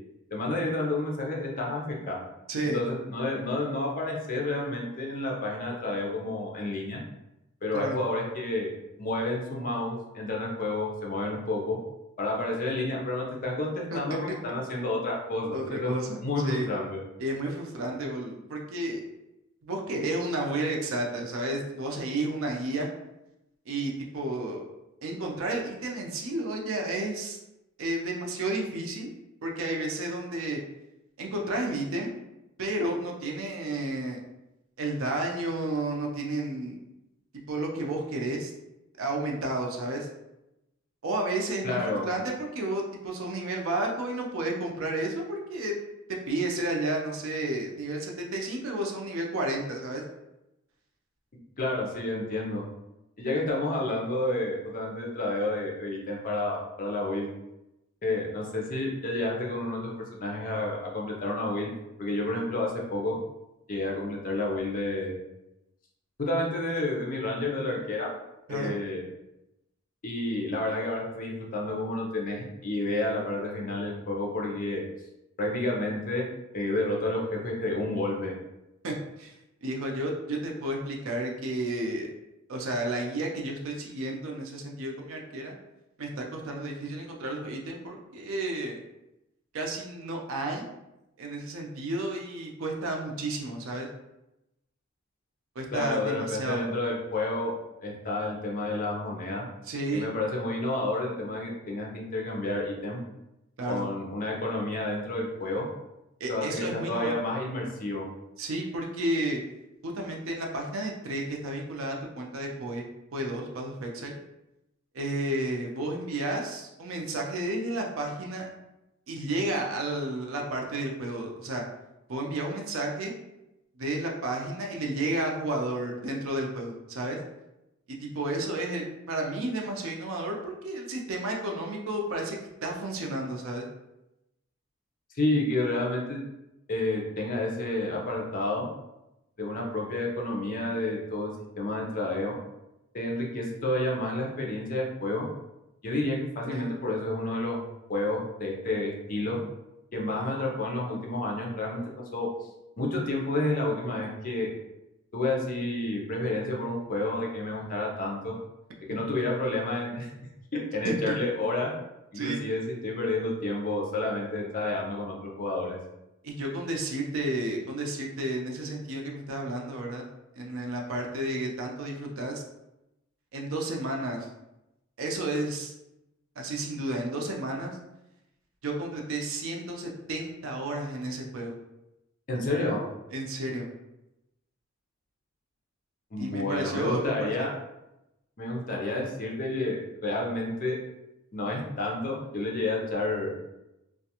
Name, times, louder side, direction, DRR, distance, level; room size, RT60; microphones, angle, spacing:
voice 1, 0.3-2.2 2.7-7.0 7.6-8.7 9.0-11.8 12.2-17.0 41.6-42.1 51.6-52.6 53.2-57.3 58.0-59.9 60.2-61.7 62.0-63.2 63.7-65.2 66.2-68.1 68.5-69.0 70.0-74.8 75.4-76.3 76.5-78.3 95.7-97.5 97.8-99.5 99.9-103.0 103.7-105.7 106.3-108.0 135.2-136.2 136.7-138.7 139.4-141.3 141.6-142.4 142.9-145.3 145.8-147.6 147.9-149.4 149.9-151.8 152.1-152.3 152.8-154.5 155.1-158.4 158.9-160.3 160.5-161.7 162.1-165.8 182.3-182.9 186.1-187.5 188.4-190.8 191.3-193.3, left 2 dB, 45° left, -1 dB, 0.5 m, -30 dB
voice 2, 2.5-2.8 7.7-8.0 13.9-14.4 15.5-16.7 17.2-19.0 19.6-22.9 23.7-24.6 25.0-27.4 27.8-29.1 29.4-30.6 31.2-32.1 32.6-34.2 34.8-36.8 37.5-38.5 39.0-40.1 41.0-45.7 46.3-50.0 68.5-68.7 78.8-79.3 79.6-82.1 82.5-85.5 86.0-88.8 89.5-90.7 91.2-93.9 95.6-96.7 99.6-100.1 103.6-103.9 106.2-107.1 108.4-109.4 109.8-112.8 113.1-114.1 114.9-118.5 119.1-121.6 122.1-123.1 123.8-127.2 128.0-133.6 146.5-146.7 160.8-161.1 162.1-162.4 166.2-170.0 170.4-172.4 173.3-174.3 175.0-175.7 176.4-177.7 178.6-181.5 183.1-183.7 186.2-187.5, right 1 dB, 80° right, 0 dB, 0.5 m, -32 dB
2.4 x 2.2 x 2.8 m, 0.91 s
head